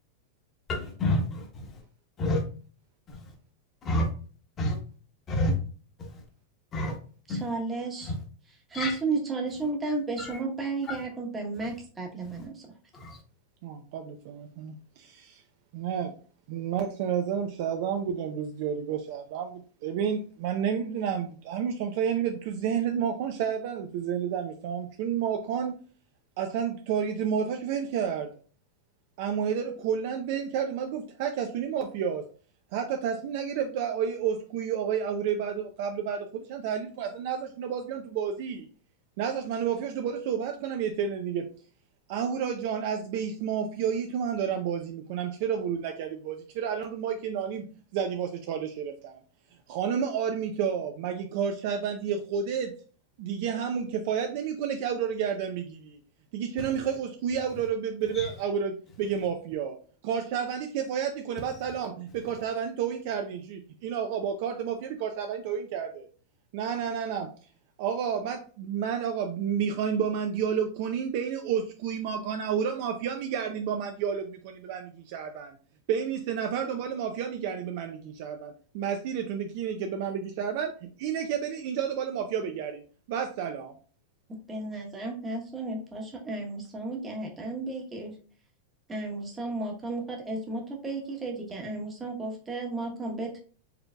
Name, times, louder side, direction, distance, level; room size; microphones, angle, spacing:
voice 1, 0.7-1.8 2.2-2.4 3.1-3.3 3.8-4.1 4.6-4.8 5.3-5.6 6.0-6.2 6.7-7.0 7.3-7.4 8.0-8.2 8.7-9.0 10.2-10.4 10.8-11.0 12.2-12.4 12.9-13.2 56.6-56.7 58.1-58.3, left 1 dB, 25° left, 1.1 m, -29 dB
voice 2, 7.3-8.1 8.7-12.7 84.3-88.1 88.9-93.3, right 3 dB, 15° right, 1.1 m, -33 dB
voice 3, 13.6-15.4 15.7-16.1 16.5-25.7 26.4-28.3 29.2-32.2 32.7-38.7 39.2-41.5 42.1-47.6 47.9-49.2 49.7-52.7 53.2-56.0 56.3-59.8 60.0-66.1 66.5-67.3 67.8-75.6 75.9-82.8 83.1-83.7, right 7 dB, 55° right, 0.5 m, -30 dB
4.8 x 3.2 x 2.3 m
supercardioid pair, 150°, 0 cm